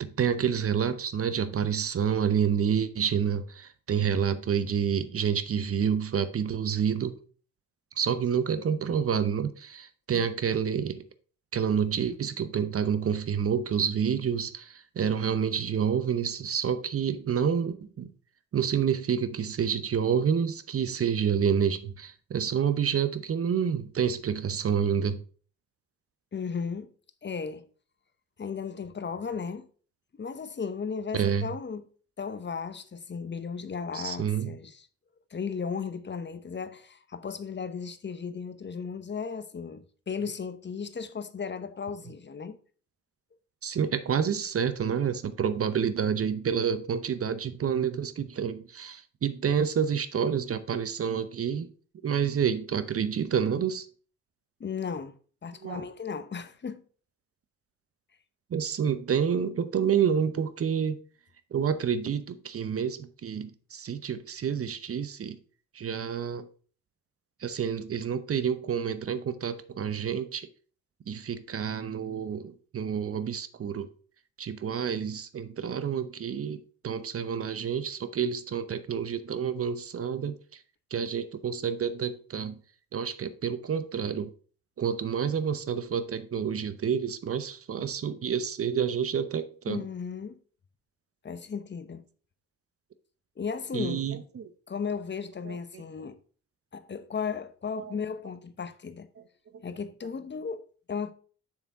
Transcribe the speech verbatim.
tem aqueles relatos, né, de aparição alienígena, tem relato aí de gente que viu, que foi abduzido, só que nunca é comprovado, né? Tem aquele, aquela notícia que o Pentágono confirmou que os vídeos eram realmente de OVNIs, só que não, não significa que seja de OVNIs, que seja alienígena. É só um objeto que não tem explicação ainda. Uhum. É, ainda não tem prova, né? Mas assim, o universo é É, tão, tão vasto, assim, bilhões de sim, galáxias, trilhões de planetas. A, a possibilidade de existir vida em outros mundos é, assim, pelos cientistas, considerada plausível, né? sim, é quase certo, né? Essa probabilidade aí pela quantidade de planetas que tem. E tem essas histórias de aparição aqui, mas e aí, tu acredita nelas? Não, particularmente não. Assim, tem, eu também não, porque eu acredito que mesmo que se, tiv- se existisse, já, assim, eles não teriam como entrar em contato com a gente e ficar no, no obscuro. Tipo, ah, eles entraram aqui, estão observando a gente, só que eles têm uma tecnologia tão avançada que a gente não consegue detectar. Eu acho que é pelo contrário. Quanto mais avançada for a tecnologia deles, mais fácil ia ser de a gente detectar. Uhum, faz sentido. E assim, E, como eu vejo também, assim, a- eu- qual, é- qual é o meu ponto de partida? É que tudo é uma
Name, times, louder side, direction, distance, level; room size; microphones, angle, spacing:
voice 1, 0.0-7.2 8.0-11.0 11.5-18.1 18.5-25.2 31.1-31.5 33.9-34.6 40.2-40.3 43.6-51.7 52.0-53.9 55.6-55.9 58.5-61.0 61.5-65.4 65.7-66.5 67.4-70.5 71.1-73.9 74.4-80.6 80.9-82.6 82.9-84.3 84.8-89.9 93.7-94.5 95.4-95.8 97.8-98.0, right 7 dB, 40° right, 0.7 m, -28 dB
voice 2, 26.3-26.9 27.2-27.7 28.4-29.7 30.2-31.9 32.2-34.8 35.3-42.6 54.6-56.8 89.7-90.4 91.2-92.0 93.4-94.0 94.7-96.2 96.7-99.1 99.6-101.1, left 6 dB, 30° left, 0.8 m, -35 dB
6.9 x 6.3 x 3.6 m
hypercardioid pair, 50°, 36 cm